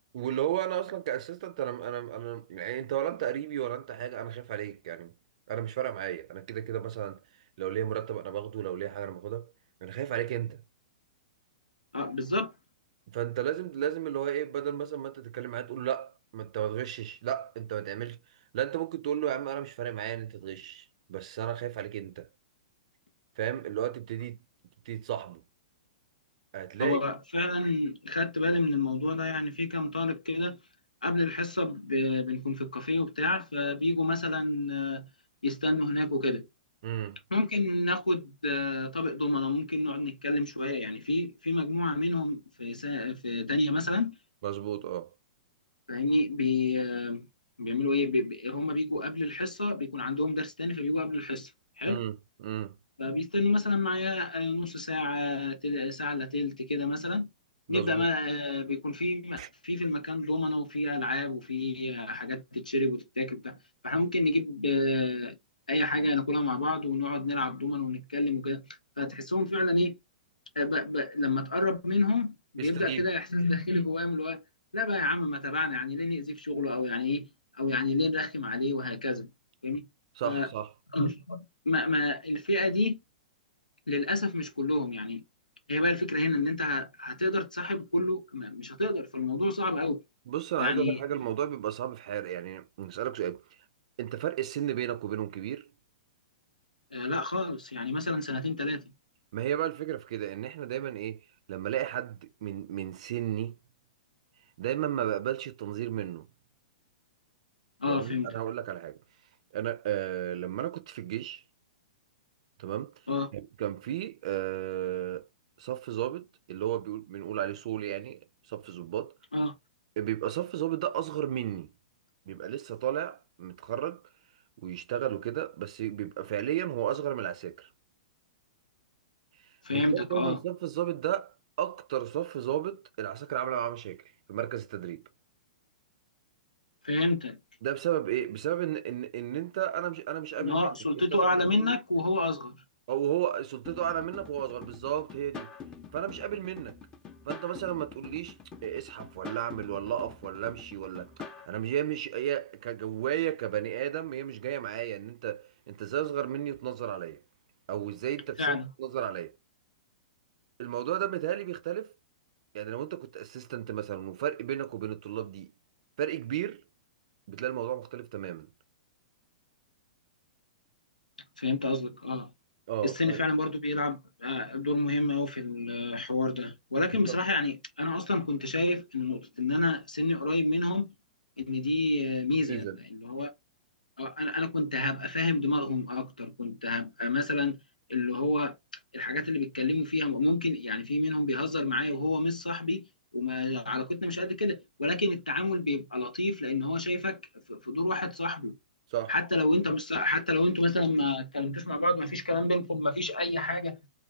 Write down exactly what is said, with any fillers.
واللي هو انا اصلا كاسيستنت، انا انا انا يعني انت ولا انت قريبي ولا انت حاجه، انا خايف عليك يعني. انا مش فارقه معايا، انا كده كده مثلا لو ليا مرتب انا باخده، لو ليا حاجه انا باخدها. انا خايف عليك انت. اه بالظبط. فانت لازم لازم اللي هو ايه، بدل مثلا ما انت تتكلم معاه تقول له لا ما انت ما تغشش، لا انت ما تعملش. لا انت ممكن تقول له يا عم انا مش فارق معايا ان انت تغش، بس انا خايف عليك انت. فاهم؟ اللي هو تبتدي تبتدي تصاحبه. هتلاقي. هو فعلا خدت بالي من الموضوع ده، يعني في كام طالب كده قبل الحصة ب- بنكون في الكافيه وبتاع، فبيجوا مثلا آه، يستنوا هناك وكده. امم. ممكن ناخد آه، طبق دومنا، ممكن نقعد نتكلم شوية. يعني في في مجموعة منهم في سا... في تانية مثلا، مظبوط اه. فاهمني؟ بي... آه، بيعملوا ايه؟ بي... بي- هم بيجوا قبل الحصة، بيكون عندهم درس تاني فبيجوا قبل الحصة. حلو. امم. امم. فبيستنوا مثلا معايا آه، نص ساعة، تل- ساعة إلا تلت كده مثلا. نبدأ مظبوط. ما آه، بيكون في في في المكان دومنة وفي ألعاب وفي حاجات تتشرب وتتاكل بتاع. فاحنا ممكن نجيب آه، أي حاجة ناكلها مع بعض ونقعد نلعب دومنة ونتكلم وكده. فتحسهم فعلا إيه، آه، ب... ب... لما تقرب منهم بيبدأ كده يستجيب. إحساس داخلي جواهم اللي هو لا بقى يا عم ما تابعنا، يعني ليه نأذيه في شغله، أو يعني إيه، أو يعني ليه نرخم عليه وهكذا. فاهمني؟ ف صح صح. ما ما الفئة دي للاسف مش كلهم يعني. هي بقى الفكره هنا ان انت ه- هتقدر تصاحب كله؟ ما- مش هتقدر، فالموضوع صعب قوي بص انا عايز اقول لك يعني. حاجه، الموضوع بيبقى صعب في حاجه، يعني نسالك سؤال. انت فرق السن بينك وبينهم كبير؟ آه لا خالص، يعني مثلا سنتين ثلاثه. ما هي بقى الفكره في كده، ان احنا دايما ايه، لما الاقي حد من من سني دايما ما بقبلش التنظير منه. اه يعني انا فهمت. هقول لك على حاجه. انا آه لما انا كنت في الجيش، تمام، اه كان في آه صف ضابط اللي هو بيقول بنقول عليه صول، يعني صف ضباط. اه بيبقى صف ضابط ده اصغر مني، بيبقى لسه طالع متخرج ويشتغل وكده، بس بيبقى فعليا هو اصغر من العساكر. بتلاقي فهمتك. دايما اه صف الضابط ده اكتر صف ضابط العساكر عامله معاه مشاكل في مركز التدريب. فهمتك. ده بسبب ايه؟ بسبب ان ان ان انت، انا مش انا مش ان قابل هو منك، انت سلطته اعلى اصغر مني، منك وهو اصغر. او هو سلطته اعلى منك وهو اصغر، بالظبط هي دي. فانا مش قابل منك. فانت مثلا ما تقوليش اسحب ولا اعمل ولا اقف ولا امشي ولا. انا مش هي مش هي كجوايا كبني ادم، هي مش جايه معايا ان انت انت ازاي اصغر مني وتنظر عليا، او ازاي انت في سني فعلا. تنظر عليا. الموضوع ده متهيألي بيختلف. يعني لو انت كنت اسيستنت مثلا وفرق بينك وبين الطلاب دي فرق كبير، بتلاقي الموضوع مختلف تماما. فهمت قصدك. اه اه السن فاهم. فعلا برضو بيلعب آه، دور مهم قوي في الحوار ده، ولكن بالظبط. بصراحه يعني انا اصلا كنت شايف ان نقطه ان انا سني قريب منهم ان دي آه، ميزه، ميزه. اللي هو اه انا انا كنت هبقى فاهم دماغهم اكتر، كنت هبقى مثلا اللي هو الحاجات اللي بيتكلموا فيها ممكن يعني في منهم بيهزر معايا وهو مش صاحبي وما علاقتنا مش قد كده، ولكن التعامل بيبقى لطيف لان هو شايفك في في دور واحد صاحبه. صح. حتى لو انت مش صح، حتى لو انتوا مثلا ما اتكلمتوش مع بعض، ما فيش كلام بينكم، ما فيش اي حاجه،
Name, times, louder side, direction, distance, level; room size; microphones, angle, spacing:
voice 1, 0.1-5.1 5.5-7.2 7.6-9.5 9.8-10.6 13.1-18.2 18.5-22.3 23.4-24.4 24.9-25.4 26.5-27.0 36.8-37.2 44.4-45.1 51.8-52.8 57.7-58.1 59.4-59.5 72.6-73.1 80.2-80.7 90.3-93.4 94.0-95.7 99.3-101.2 101.5-103.6 104.6-106.3 107.9-109.0 109.5-111.4 112.6-112.9 113.3-115.3 115.6-118.2 118.5-119.1 120.0-121.7 122.3-124.0 124.6-127.7 129.7-134.0 134.3-135.0 137.6-140.6 140.9-141.8 142.9-145.5 145.9-146.8 147.2-151.1 151.5-157.2 157.7-159.3 160.6-161.9 162.5-165.5 166.0-166.6 167.3-168.5 172.7-173.2 177.0-177.2 182.5-182.8 198.9-199.1, right 11 dB, 55° right, 0.5 m, -33 dB
voice 2, 11.9-12.5 26.8-30.6 31.0-35.1 35.4-36.5 37.3-44.1 45.9-47.3 47.6-51.5 51.8-52.0 53.0-57.3 57.7-63.6 63.8-65.4 65.7-68.6 69.0-70.0 70.6-74.4 74.7-77.3 77.6-79.3 79.6-79.9 80.2-80.5 80.9-83.0 83.9-85.2 85.7-90.0 90.6-91.0 96.9-98.8 107.8-108.3 113.1-113.3 119.3-119.5 129.6-130.4 136.8-137.4 140.4-142.6 158.4-158.7 171.4-172.3 172.8-180.9 181.5-182.7 183.0-183.3 184.0-187.6 187.9-188.5 188.9-192.9 193.1-197.2 197.5-198.6 199.1-203.8, left 2 dB, 90° left, 0.7 m, -29 dB
sound 1, 143.7-151.5, left 6 dB, 20° left, 0.7 m, -46 dB
2.5 x 2.3 x 3.2 m
figure-of-eight pair, 110°, 4 cm